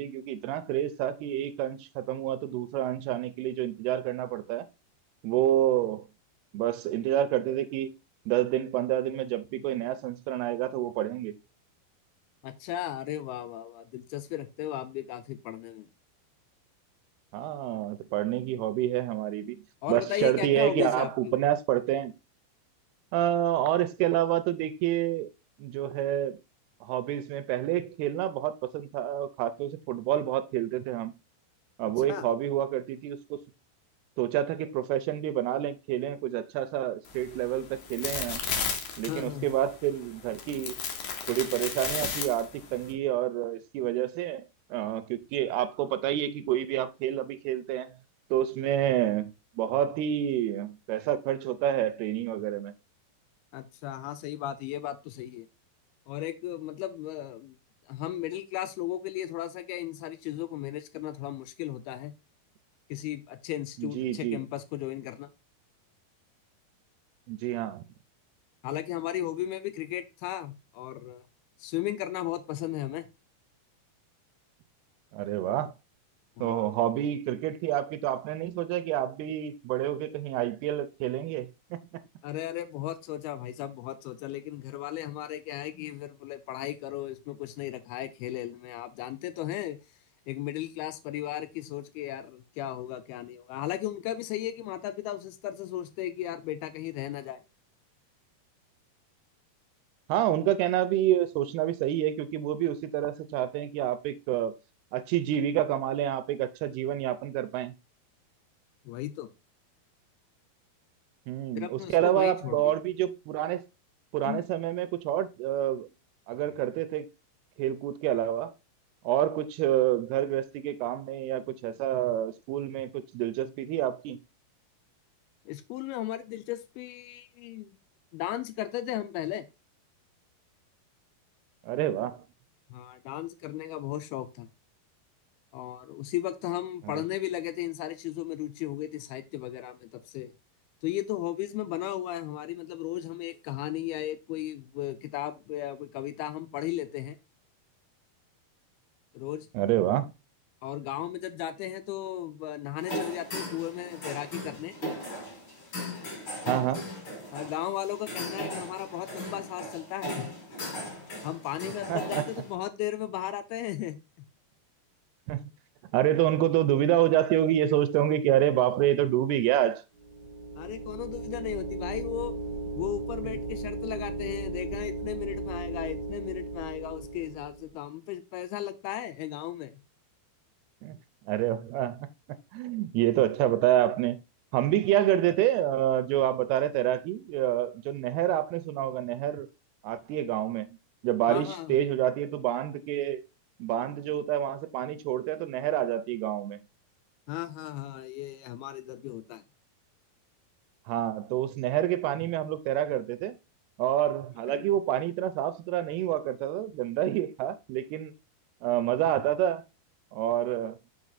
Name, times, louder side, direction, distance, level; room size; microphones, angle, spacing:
voice 1, 0.0-4.7 5.2-6.0 6.5-7.9 8.3-11.3 17.3-19.6 19.9-22.1 23.1-25.3 25.6-26.4 26.8-31.1 31.8-33.4 34.2-38.4 39.0-40.7 41.3-44.5 44.7-47.9 48.3-52.7 63.8-64.4 67.3-67.8 75.1-75.7 76.4-82.0 100.1-104.6 104.9-107.7 111.3-113.6 114.1-115.9 116.3-117.1 117.6-118.5 119.0-124.2 131.6-132.2 136.9-137.0 149.5-150.1 156.5-156.9 161.9-162.2 165.3-165.5 165.9-169.8 180.8-181.0 181.3-182.1 182.5-184.2 184.5-189.5 189.8-190.8 191.0-193.2 193.6-196.6 200.9-203.4 203.8-208.1 208.6-209.6 210.1-210.8, right 12 dB, 85° right, 2.6 m, -28 dB
voice 2, 12.4-15.9 19.8-21.3 32.0-32.3 39.1-39.5 53.5-55.5 56.1-57.6 57.9-62.1 62.9-65.3 68.6-71.2 71.6-73.1 76.4-76.7 82.2-89.8 90.3-97.4 108.9-109.3 111.5-112.8 114.2-114.4 125.5-127.7 128.1-129.5 132.7-134.5 135.5-140.3 140.8-147.2 149.1-149.5 150.6-154.8 157.3-160.3 161.2-164.3 170.6-172.3 172.7-179.8 191.3-191.8 197.3-199.4 204.5-204.6, left 13 dB, 80° left, 2.5 m, -35 dB
sound 1, 37.0-42.9, left 6 dB, 60° left, 2.1 m, -35 dB
sound 2, 152.8-162.5, equal, 35° left, 2.8 m, -38 dB
sound 3, 170.0-177.7, right 3 dB, 65° right, 1.0 m, -36 dB
6.2 x 4.9 x 4.0 m
omnidirectional pair, 4.6 m